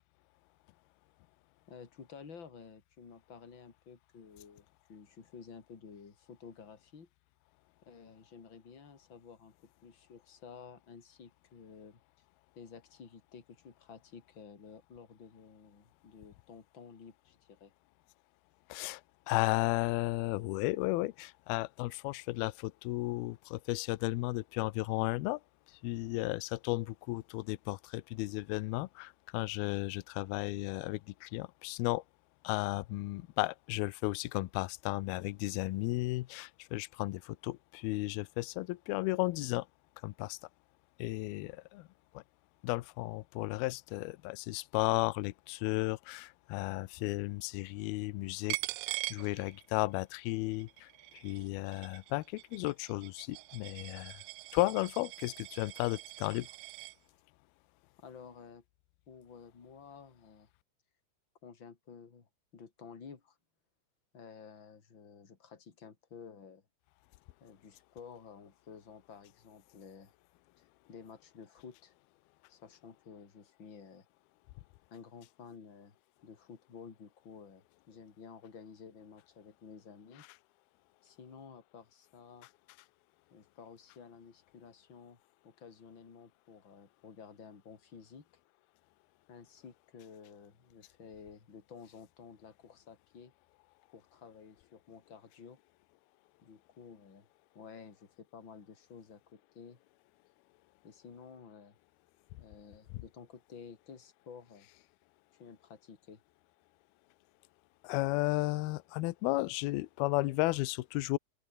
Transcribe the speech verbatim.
Euh, tout à l'heure, euh, tu m'as parlé un peu que tu, tu faisais un peu de photographie. Euh, j'aimerais bien savoir un peu plus sur ça, ainsi que les activités que tu pratiques euh, le- lors de, de ton temps libre, je dirais. Euh, ouais, ouais, ouais. Euh, dans le fond, je fais de la photo professionnellement depuis environ un an. Puis euh, ça tourne beaucoup autour des portraits puis des événements quand je, je travaille euh, avec des clients. Puis sinon, euh, bah, je le fais aussi comme passe-temps, mais avec des amis. Je fais juste prendre des photos. Puis je fais ça depuis environ dix ans comme passe-temps. Et euh, ouais, dans le fond, pour le reste, euh, bah, c'est sport, lecture, euh, films, séries, musique, jouer la guitare, batterie, puis euh, ben, quelques autres choses aussi. Mais euh, toi, dans le fond, qu'est-ce que tu aimes faire de tes temps libres? Alors, euh, pour euh, moi, euh, quand j'ai un peu de temps libre, euh, je, je pratique un peu euh, euh, du sport en faisant par exemple euh, des matchs de foot, sachant que je suis euh, un grand fan euh, de football, du coup, euh, j'aime bien organiser des matchs avec mes amis. Sinon, à part ça, je pars aussi à la musculation occasionnellement pour, euh, pour garder un bon physique, ainsi que je fais de temps en temps de la course à pied pour travailler sur mon cardio. Du coup, euh, ouais, je fais pas mal de choses à côté. Et sinon, euh, euh, de ton côté, quel sport euh, tu aimes pratiquer? Euh, honnêtement, j'ai pendant l'hiver, j'ai surtout joué.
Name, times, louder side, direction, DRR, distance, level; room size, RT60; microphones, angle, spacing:
voice 1, 1.7-7.1 7.8-12.0 12.5-17.7 58.0-58.6 59.1-60.5 61.4-63.4 64.1-66.6 67.4-70.1 70.6-71.9 72.5-74.0 74.9-75.9 76.2-80.2 81.0-82.5 83.3-85.2 85.4-88.3 89.3-93.3 93.9-95.6 96.4-97.3 97.5-99.8 100.8-101.8 102.4-104.7 105.4-106.2, left 6 dB, 30° left, 3.4 m, -52 dB
voice 2, 18.7-19.0 19.3-25.4 25.8-32.0 32.4-39.7 40.0-40.4 41.0-41.9 42.1-42.2 42.6-48.6 48.9-50.9 51.1-54.1 54.5-56.5 107.8-111.2, left 20 dB, 75° left, 2.3 m, -34 dB
Coin (dropping), 48.5-50.0 50.3-57.0, right 23 dB, 90° right, 2.2 m, -42 dB
open air
omnidirectional pair, 5.1 m